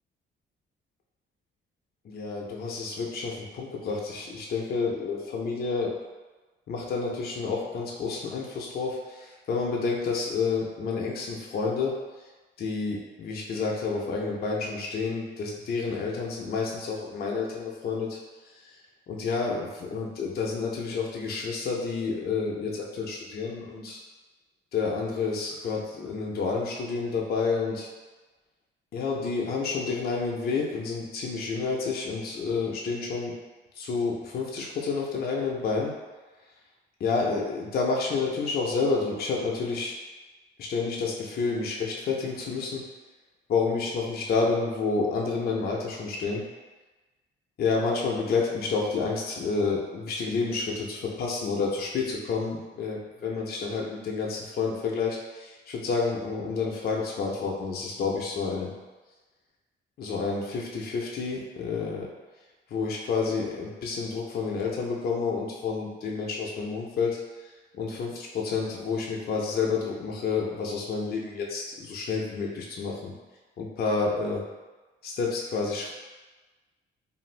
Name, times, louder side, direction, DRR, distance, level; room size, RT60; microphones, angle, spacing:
voice 1, 2.0-5.9 6.7-12.0 12.6-18.2 18.5-18.8 19.1-24.0 24.7-27.9 28.9-33.3 33.8-35.9 37.0-39.9 40.6-42.8 43.5-46.5 47.6-58.7 60.0-62.1 62.7-67.5 67.7-73.1 73.6-74.4 75.0-75.9, left 4 dB, 50° left, -2 dB, 0.5 m, -29 dB
2.5 x 2.4 x 3.2 m, 1.2 s
cardioid pair, 90°, 20 cm